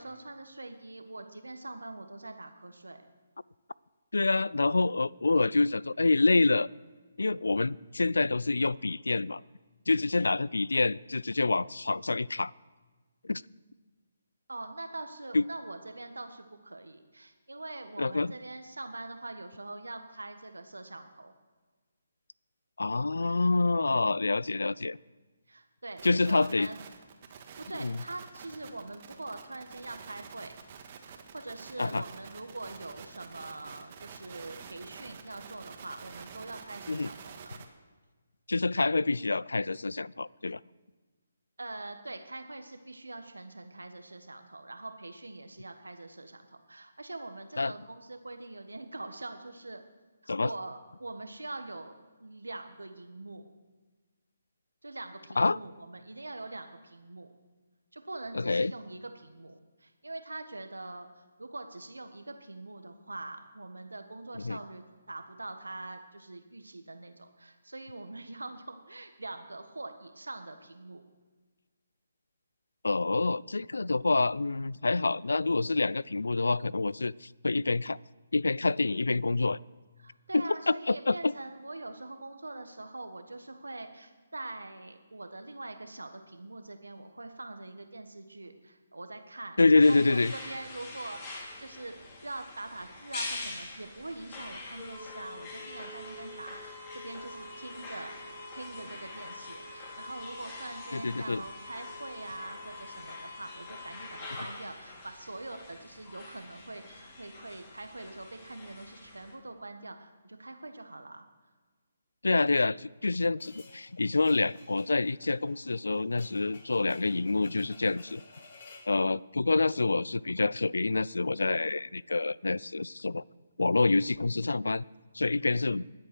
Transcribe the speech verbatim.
都穿着睡衣，我即便上班我都在打瞌睡。对啊，然后偶偶尔就想说，哎，累了，因为我们现在都是用笔电嘛，就直接拿着笔电就直接往床上一躺，哦，那倒是，就那我这边倒是不可以，因为我们嗯哼这边上班的话，有时候要开这个摄像头。啊，了解了解，对，就就是他得，我们，对，嗯他就是我们如果突然间要开会，或者是啊哈，我们如果有什么就是培训要做的话，我们都要开摄像头。就是开会必须要开着摄像头，对吧？呃，对，开会是必须要全程开着摄像头，然后培训也是要开着摄像头，而且我们这那个公司规定有点搞笑，就是怎么我我们需要有两个荧幕，就两个屏啊幕，我们一定要有两个屏幕，就不能只是？OK，用一个屏幕，因为他觉得如果只是用一个屏幕的话，我们的工作嗯哼，效率达不到他就是预期的那种，所以我们要用两个或以上的屏幕。哦，这个的话，嗯，还好。那如果是两个屏幕的话，可能我是会一边看一边看电影一边工作。对啊，所以变成我有时候工作的时候，我就是会在我的另外一个小的屏幕这边，我会放着一个电视剧，我在看。对对然后对对对对，有时候如果就是需要打打字啊什么，也不会影响工作量，我就一边听，这边是听着听着这个电视。然后如果像是要对对对对，开会啊或者什么的话，我就赶紧把所有把所有的就是有可能会会会开会的时候会看见的东西全部都关掉，你就开会就好了。对啊对啊，就就是这样子的。以前两我在一家公司的时候，那时做两个荧幕就是这样子。呃，不过那时我是比较特别，因为那时我在那个那时是什么网络游戏公司上班，所以一边是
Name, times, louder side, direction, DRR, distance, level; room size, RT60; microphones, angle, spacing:
voice 1, 0.0-3.1 14.5-21.3 25.5-26.8 27.6-30.5 31.1-37.5 41.6-49.8 50.2-53.5 54.8-57.3 57.9-71.0 80.0-111.2 125.5-125.9, right 2 dB, 90° right, 7 dB, 1.4 m, -43 dB
voice 2, 4.1-6.7 7.2-9.4 9.9-12.5 13.2-13.4 15.3-15.4 18.0-18.3 22.8-25.0 26.0-26.7 27.8-28.0 31.8-32.0 36.9-37.1 38.5-40.6 47.6-47.7 50.3-50.5 55.4-55.6 58.3-58.7 64.4-64.6 72.8-78.0 78.3-79.6 80.3-81.3 89.6-90.3 100.9-101.4 112.2-118.2 118.9-123.2 123.6-124.8 125.1-125.9, left 3 dB, 80° left, 22 dB, 0.4 m, -27 dB
sound 1, 26.0-37.7, right 6 dB, 40° right, 2.0 m, -48 dB
sound 2, 89.8-109.4, left 2 dB, 30° left, 4.8 m, -44 dB
sound 3, 113.4-119.0, left 3 dB, 50° left, 2.9 m, -55 dB
20.5 x 8.4 x 6.2 m, 1.4 s
figure-of-eight pair, 145°, 0 cm